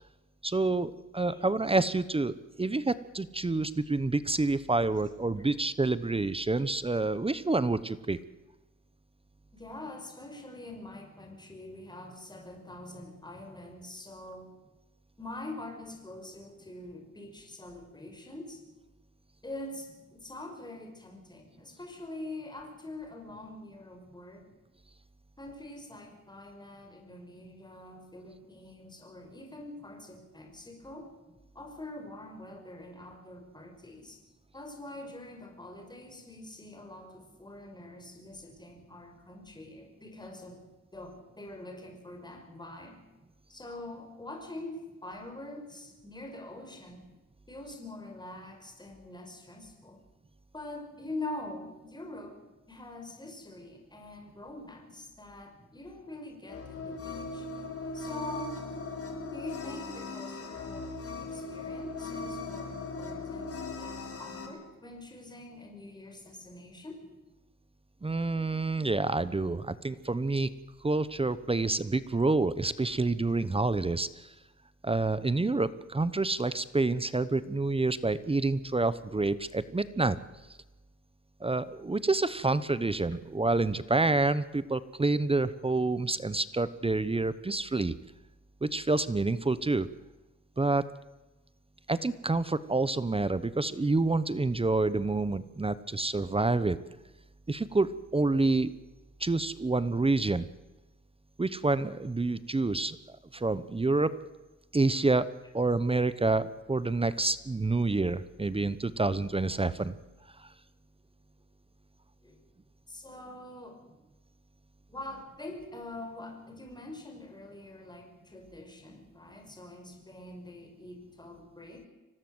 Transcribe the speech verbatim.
So uh, I want to ask you too, if you had to choose between big city firework or beach celebrations, uh, which one would you pick? Yeah, especially in my country, we have seven thousand islands. So my heart is closer to beach celebrations. It's, it sounds very tempting, especially after a long year of work. Countries like Thailand, Indonesia, Philippines, or even parts of Mexico offer warm weather and outdoor parties. That's why during the holidays, we see a lot of foreigners visiting our country because of the, they're looking for that vibe. So watching fireworks near the ocean feels more relaxed and less stressful. But you know, Europe has history and romance that you don't really get in the beach. So, do you think the cultural experience is more important than comfort when choosing a New Year's destination? Mm, yeah, I do. I think for me, culture plays a big role, especially during holidays. Uh, in Europe, countries like Spain celebrate New Year's by eating twelve grapes at midnight, uh, which is a fun tradition. While in Japan, people clean their homes and start their year peacefully, which feels meaningful too. But I think comfort also matter because you want to enjoy the moment, not to survive it. If you could only choose one region, which one do you choose from Europe, Asia, or America for the next New Year, maybe in two thousand twenty-seven? So, well, think uh, what you mentioned earlier, like tradition, right? So in Spain, they eat twelve grapes.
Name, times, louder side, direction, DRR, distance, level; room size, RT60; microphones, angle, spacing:
voice 1, 0.4-8.2 68.0-70.5 70.8-74.3 74.8-80.2 81.4-87.9 88.6-89.9 90.6-90.8 91.9-96.8 97.5-98.7 99.2-100.5 101.4-103.0 103.3-104.1 104.7-105.3 105.5-109.9, right 3 dB, 20° right, 15 dB, 1.0 m, -28 dB
voice 2, 9.5-14.5 15.2-18.6 19.4-24.5 25.4-31.1 31.5-34.2 34.5-40.6 40.9-43.0 43.5-47.0 47.5-50.0 50.5-52.4 52.7-57.5 57.9-58.6 59.3-67.0 112.2-112.4 112.9-113.8 114.9-121.9, left 1 dB, 15° left, 2 dB, 5.7 m, -44 dB
sound 1, 56.5-64.5, left 3 dB, 45° left, 4.4 m, -39 dB
25.0 x 18.0 x 8.0 m, 1.1 s
cardioid pair, 100°, 31 cm